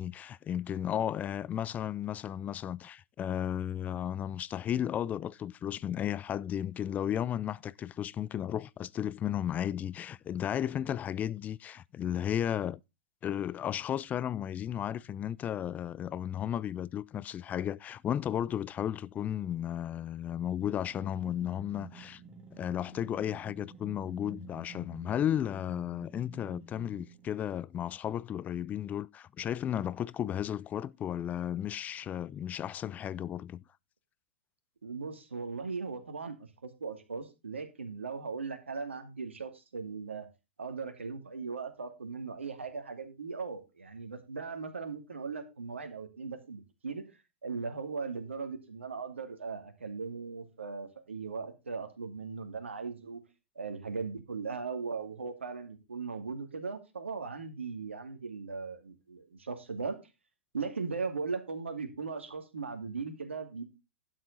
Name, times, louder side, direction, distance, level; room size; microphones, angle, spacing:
voice 1, 0.0-12.8 13.2-22.2 22.5-33.6, left 10 dB, 25° left, 0.5 m, -34 dB
sound 1, 20.6-27.3, right 4 dB, 15° right, 3.2 m, -51 dB
voice 2, 34.8-36.4 36.6-40.3 40.6-47.0 47.4-53.2 53.6-60.0 60.5-63.6, right 4 dB, 90° right, 2.3 m, -38 dB
12.0 x 7.5 x 4.1 m
hypercardioid pair, 110°, 6 cm